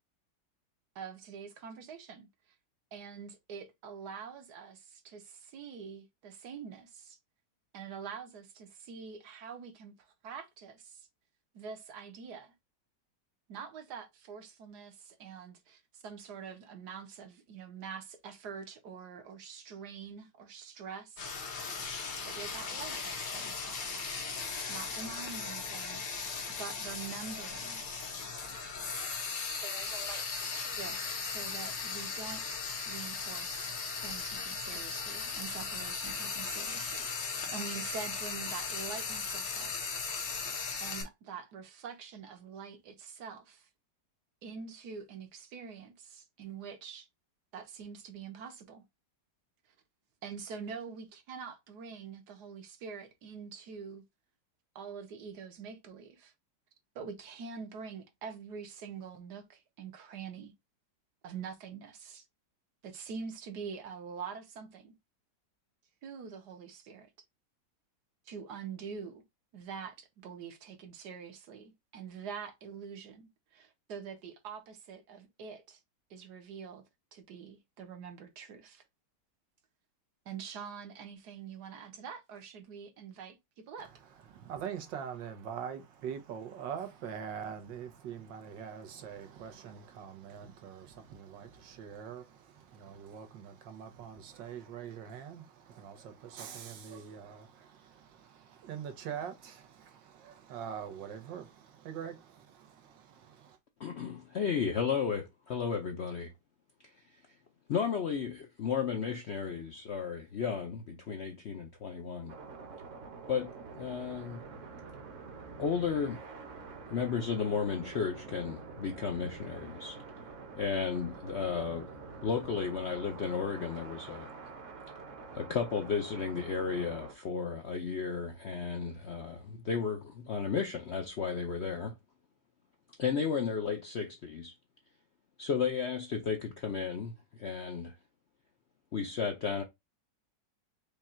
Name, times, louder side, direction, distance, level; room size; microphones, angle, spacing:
voice 1, 0.9-2.3 2.9-7.2 7.7-11.1 11.5-12.5 13.5-21.4 22.3-24.1 24.7-26.3 26.6-27.8 29.6-32.6 32.9-33.7 34.0-39.9 40.8-43.7 44.4-47.1 47.5-48.8 50.2-54.0 54.7-56.3 56.9-60.5 61.2-62.3 62.8-64.9 66.0-67.1 68.2-69.2 69.5-75.8 76.1-76.8 77.1-78.8 80.2-83.9, right 6 dB, 65° right, 1.4 m, -45 dB
Frying (food), 21.2-41.0, left 5 dB, 85° left, 2.0 m, -37 dB
voice 2, 83.8-103.6, right 8 dB, 85° right, 1.7 m, -44 dB
voice 3, 103.8-106.3 107.7-112.4 113.3-114.4 115.6-116.2 116.9-120.0 120.6-121.9 122.2-124.3 125.3-131.9 133.0-134.5 135.4-137.9 138.9-139.6, left 6 dB, 65° left, 0.6 m, -33 dB
sound 1, 112.3-127.1, right 4 dB, 50° right, 1.2 m, -47 dB
5.2 x 2.3 x 4.3 m
omnidirectional pair, 1.9 m